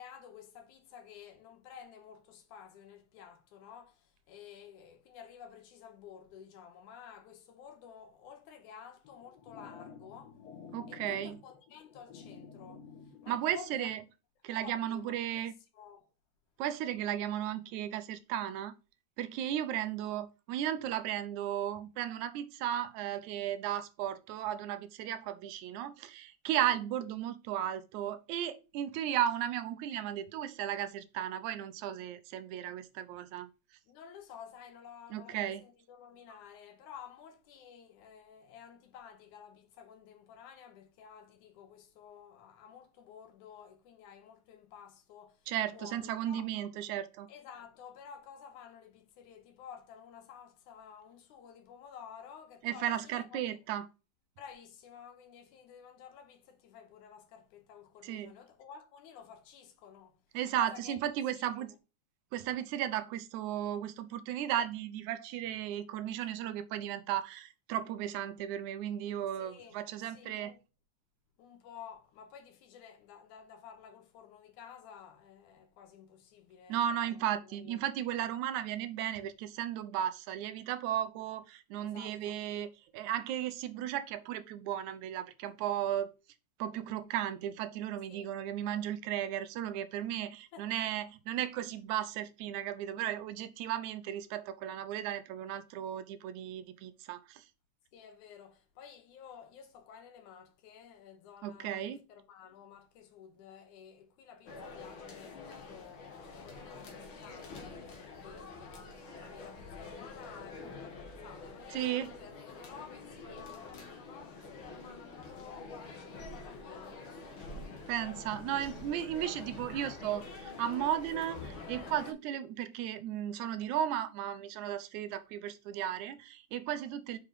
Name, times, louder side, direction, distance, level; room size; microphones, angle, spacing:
voice 1, 0.0-10.4 10.9-13.9 14.4-16.1 33.9-46.5 47.3-53.6 54.4-60.2 60.5-61.0 61.4-61.6 69.4-70.6 71.4-77.8 78.2-78.3 81.8-82.4 88.1-88.3 90.5-90.7 97.9-117.0, left 8 dB, 90° left, 2.6 m, -52 dB
sound 1, 9.0-14.0, left 5 dB, 65° left, 1.9 m, -52 dB
voice 2, 10.7-11.4 13.3-14.0 14.4-15.5 16.6-18.7 19.2-33.5 35.1-35.6 45.5-47.3 52.6-53.9 58.0-58.3 60.3-61.7 62.3-70.5 76.7-82.7 82.9-86.1 86.6-97.4 101.4-102.0 111.7-112.1 117.9-127.2, right 11 dB, 80° right, 2.0 m, -35 dB
sound 2, 104.5-122.1, left 3 dB, 50° left, 1.7 m, -47 dB
sound 3, 112.1-122.1, left 3 dB, 25° left, 1.8 m, -57 dB
5.9 x 4.6 x 4.7 m
omnidirectional pair, 3.4 m